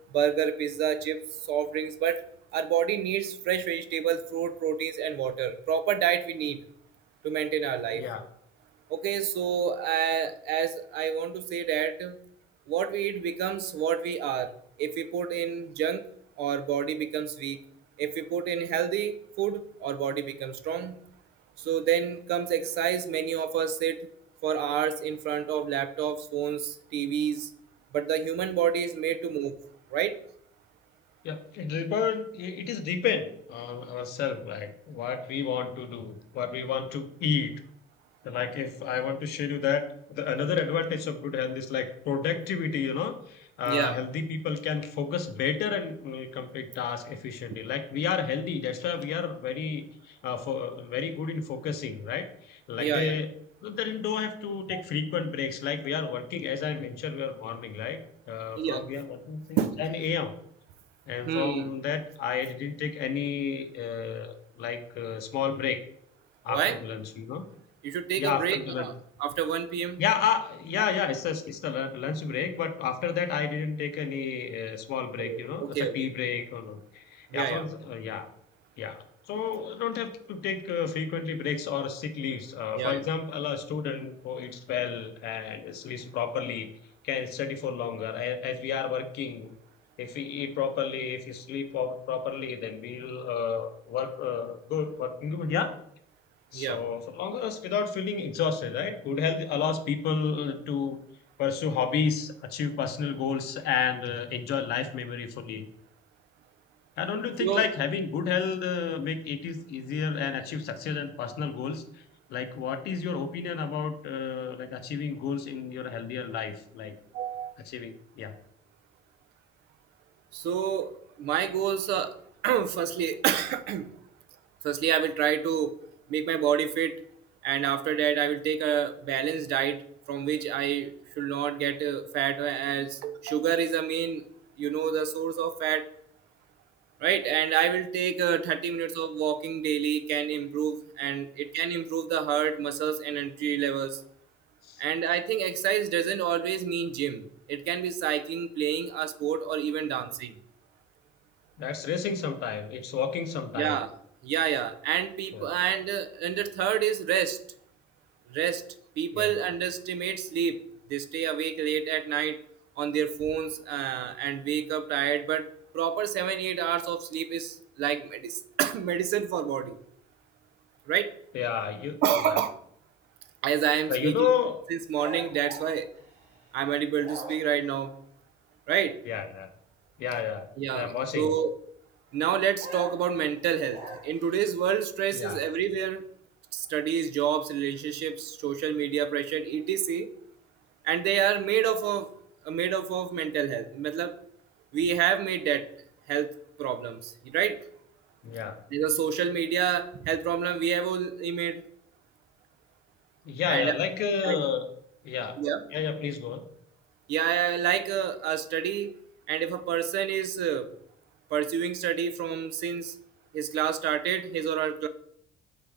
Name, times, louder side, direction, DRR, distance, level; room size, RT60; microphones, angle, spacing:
voice 1, 0.1-1.2 1.5-2.2 2.5-6.6 7.2-8.0 8.9-12.2 12.7-14.5 14.8-16.0 16.4-17.6 18.0-21.0 21.6-24.1 24.4-27.5 27.9-29.5 29.9-30.2 43.7-43.9 52.8-53.2 54.7-54.8 58.6-58.8 59.6-59.8 61.3-61.7 66.5-66.8 67.8-68.9 69.2-70.0 75.2-75.9 77.3-77.6 82.7-83.0 96.5-96.8 107.4-107.6 117.1-117.5 120.3-120.9 121.2-122.1 122.4-123.9 124.6-125.7 126.1-127.0 127.4-129.8 130.1-134.2 134.6-135.8 137.0-144.0 144.8-150.3 153.6-153.9 154.2-157.4 158.3-158.6 159.0-160.6 160.9-162.4 162.8-165.4 165.7-169.8 170.9-171.1 172.0-172.5 173.4-174.2 174.7-175.9 176.5-177.9 178.7-178.9 180.6-181.5 182.1-186.0 186.5-190.1 190.8-192.1 192.4-194.1 194.7-195.7 196.1-196.3 196.6-197.6 198.7-201.6 203.5-203.7 204.2-204.4 205.4-205.6 207.1-208.9 209.3-210.7 211.3-212.9 213.3-214.9, right 9 dB, 80° right, 11 dB, 0.4 m, -28 dB
voice 2, 31.2-37.5 38.2-39.8 40.1-53.3 53.6-58.0 58.3-60.3 61.1-65.8 66.4-67.5 68.2-68.9 70.0-78.3 78.8-86.7 87.0-89.5 90.0-95.7 96.5-101.0 101.4-105.7 107.0-111.8 112.3-117.0 117.6-118.3 144.6-144.8 151.6-153.8 155.3-155.5 159.1-159.3 171.3-172.0 172.3-172.4 173.9-174.6 179.1-179.5 180.0-180.5 180.7-181.3 185.1-185.4 198.2-198.6 203.2-204.6 205.0-205.4 205.7-206.4, left 7 dB, 75° left, 9 dB, 0.6 m, -31 dB
sound 1, 174.9-176.6 177.0-177.7 182.6-184.4, right 2 dB, 50° right, 1.1 m, -41 dB
3.9 x 3.3 x 3.4 m, 0.67 s
cardioid pair, 110°, 17 cm